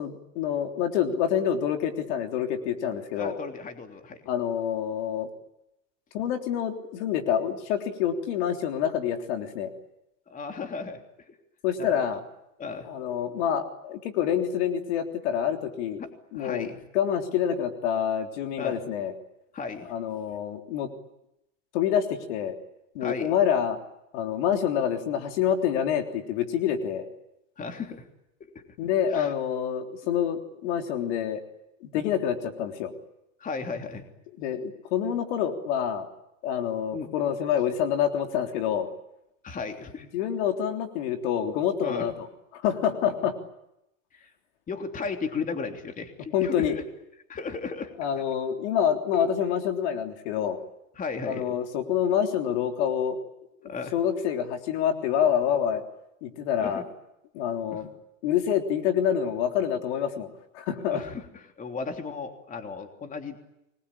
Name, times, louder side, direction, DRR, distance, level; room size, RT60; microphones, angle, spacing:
voice 1, 0.0-3.3 4.2-5.3 6.1-9.7 11.6-12.2 12.8-16.0 16.3-16.7 16.9-19.1 19.9-20.9 21.7-22.5 22.9-23.8 24.1-27.1 28.8-31.4 31.8-32.9 34.4-36.1 36.4-38.9 40.1-42.1 42.5-43.3 46.3-46.8 48.0-50.6 51.3-53.2 53.9-55.8 56.2-56.8 57.3-57.9 58.2-60.3 60.5-61.0, left 9 dB, 60° left, 5 dB, 3.6 m, -27 dB
voice 2, 3.1-4.2 10.3-11.0 11.3-11.4 11.8-11.9 12.6-12.9 16.0-16.1 16.3-16.8 18.6-18.8 19.5-19.9 23.0-23.3 27.6-28.1 28.4-28.6 29.1-29.3 31.9-32.1 33.4-34.1 36.9-37.1 39.4-40.1 41.8-42.1 43.0-43.1 44.1-44.3 44.7-46.8 47.3-48.1 49.1-49.3 50.9-51.5 53.6-53.9 56.6-56.9 57.7-57.8 60.8-63.4, left 4 dB, 20° left, 5 dB, 3.2 m, -35 dB
29.5 x 21.5 x 8.6 m, 0.87 s
supercardioid pair, 125°, 38 cm